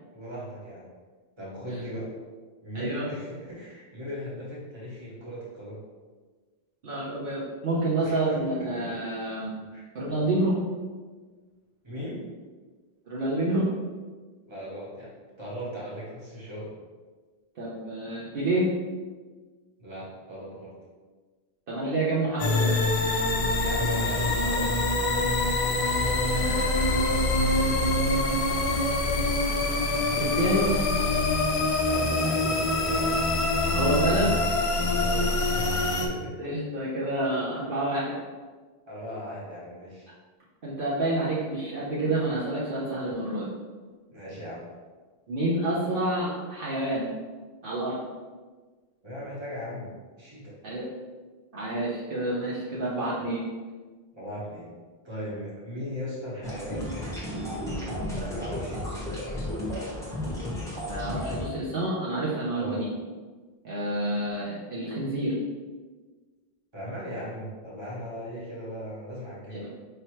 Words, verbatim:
براحتك يا عم. طب خد دي بقى. مين ايوه. مين الهداف التاريخي لكرة القدم؟ لا أبيض. ممكن مثلا آه رونالدينو. مين؟ رونالدينو. لا غلط يا عم، اتقربت على فكرة بس مش هو. طب آه بيليه. لا غلط برضه. طب انا ليا كام محاولة طيب؟ يا عم خلاص. كريستيانو. لا ما هو كريستيانو. هو فعلا. قشطة كده. أربعة واحد. أربعة واحد يا عم ماشي. انت باين عليك مش قد كده، فانا هسألك سؤال سهل المرة دي. ماشي يا عم. مين أسرع حيوان على الأرض؟ وهي محتاجة يا عم الشيتا. عارف. عاش كده، ماشي كده أربعة اتنين. أربعة اتنين. طيب مين يا اسطى الحيوان اللي ما بيعرفش يبص للسما؟ ما يعرفش يبص للسما، أنا عارفها المعلومة اه. دي. آه الخنزير. فأمان يا عم، طب احنا ليه كده بقى، أنا لازم أعجزك.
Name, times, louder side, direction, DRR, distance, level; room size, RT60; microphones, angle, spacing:
voice 1, 0.1-0.9 1.4-2.1 2.6-5.8 8.0-8.9 9.7-9.8 11.8-12.3 14.5-15.1 15.4-16.7 19.8-20.8 23.6-24.9 31.8-33.2 35.0-36.4 38.9-40.1 44.1-44.6 49.0-50.6 54.1-54.7 55.0-56.9 57.5-59.4 62.5-62.8 66.7-69.7, equal, 25° right, -6 dB, 1.2 m, -38 dB
voice 2, 2.7-3.1 6.8-9.6 9.9-10.6 13.1-13.6 17.6-18.7 21.7-22.8 26.3-27.2 30.1-30.7 33.7-34.3 36.4-38.1 40.6-43.5 45.3-47.1 47.6-48.0 50.6-50.8 51.5-53.4 60.9-62.9 63.6-65.4 69.5-69.7, right 1 dB, 60° right, -7 dB, 0.9 m, -28 dB
sound 1, 22.4-36.1, left 2 dB, 55° left, 0.4 m, -25 dB
sound 2, 56.4-61.5, left 1 dB, 5° left, 0.9 m, -33 dB
4.9 x 3.0 x 3.0 m, 1.4 s
omnidirectional pair, 1.1 m